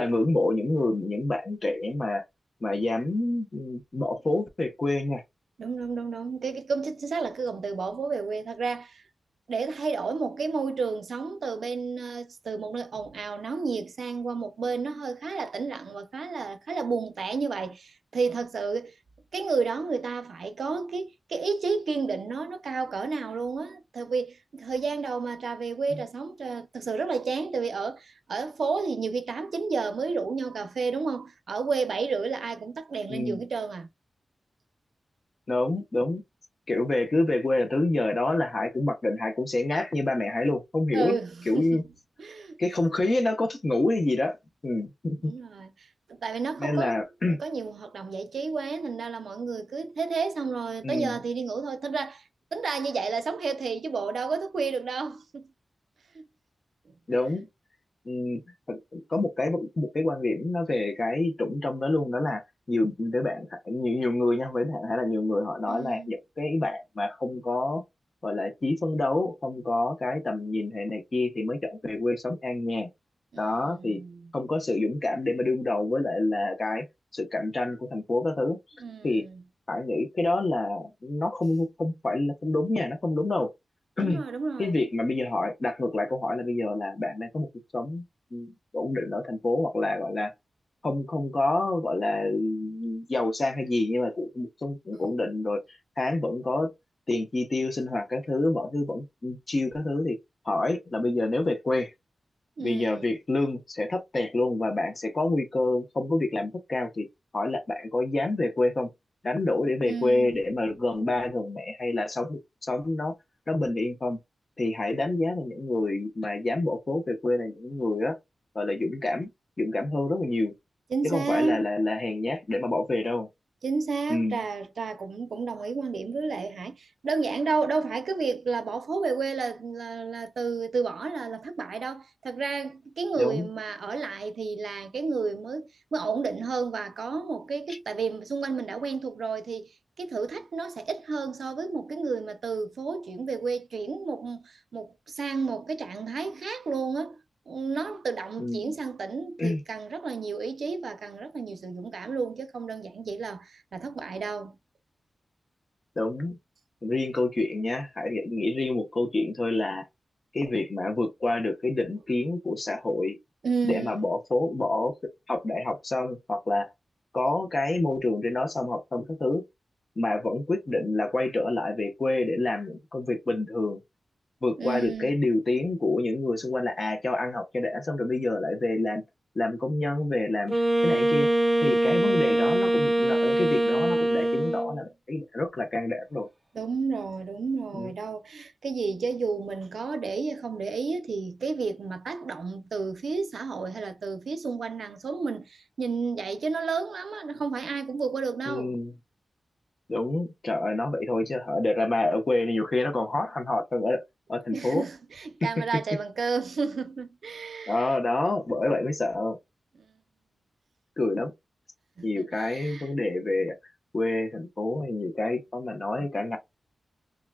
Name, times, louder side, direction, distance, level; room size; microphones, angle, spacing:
voice 1, 0.0-2.2 2.6-5.2 25.9-26.0 33.1-33.4 35.5-36.2 36.7-41.2 41.5-41.8 42.6-44.4 44.6-45.3 46.6-47.4 50.8-51.1 57.1-57.5 58.1-58.4 58.7-62.4 62.7-67.8 68.2-72.9 73.4-74.0 74.3-76.9 77.1-78.6 79.0-79.2 79.7-83.5 84.0-84.2 84.6-87.5 87.7-88.1 88.3-90.3 90.8-96.7 97.1-100.2 100.5-101.9 102.6-107.1 107.3-108.9 109.2-113.1 113.5-114.2 114.6-118.2 118.5-119.3 119.6-120.5 121.0-123.3 124.1-124.4 133.2-133.5 137.7-137.8 148.4-148.7 149.4-149.6 156.0-156.4 156.8-159.8 160.3-163.2 163.6-165.0 165.3-166.7 167.1-169.4 170.0-173.8 174.4-179.0 179.4-180.5 180.8-181.3 181.6-186.3 187.7-187.9 198.5-198.9 199.9-204.0 204.3-204.8 207.7-209.4 211.0-211.3 212.0-213.6 213.9-216.4, left 2 dB, 40° left, 0.7 m, -27 dB
voice 2, 5.6-9.0 9.5-18.9 19.3-33.9 40.9-41.8 42.2-42.6 45.2-47.0 47.3-52.2 52.5-55.5 56.1-56.3 65.7-66.1 73.3-74.3 78.8-79.4 84.0-84.9 102.6-103.1 109.9-110.3 120.9-121.7 123.6-139.7 140.0-147.2 147.5-154.6 160.4-160.5 163.4-164.1 174.6-175.2 186.5-198.7 204.5-207.9 209.8-210.0 212.0-212.9 216.0-216.1, right 4 dB, 80° right, 0.5 m, -31 dB
Wind instrument woodwind instrument, 180.5-184.8, right 1 dB, 15° right, 0.6 m, -23 dB
3.6 x 2.1 x 2.2 m
wide cardioid pair, 120°, 0 cm